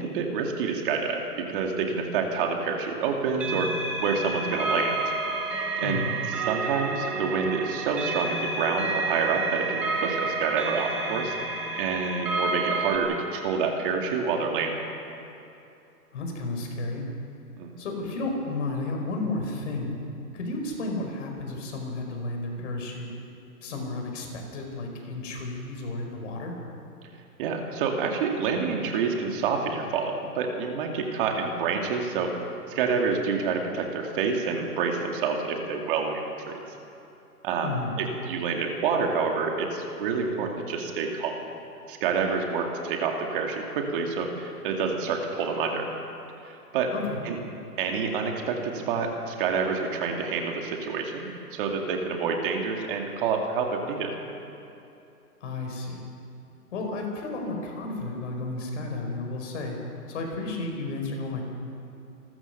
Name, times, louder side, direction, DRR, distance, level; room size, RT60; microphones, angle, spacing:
voice 1, 0.0-3.7 4.0-5.0 5.8-6.0 6.4-11.4 11.8-14.7 17.6-17.7 27.4-32.3 32.7-36.6 37.4-37.7 38.0-41.4 41.9-45.9 46.4-46.9 47.2-47.4 47.8-54.1, right 5 dB, 35° right, 2 dB, 2.4 m, -28 dB
sound 1, 3.3-13.0, right 3 dB, 5° right, 0.6 m, -30 dB
voice 2, 5.8-6.1 16.1-17.0 17.8-19.9 20.3-23.1 23.6-26.6 37.6-38.0 46.9-47.3 55.4-56.0 56.7-59.8 60.1-61.4, left 2 dB, 45° left, 2 dB, 5.2 m, -32 dB
27.5 x 14.0 x 6.8 m, 2.7 s
hypercardioid pair, 145°, 47 cm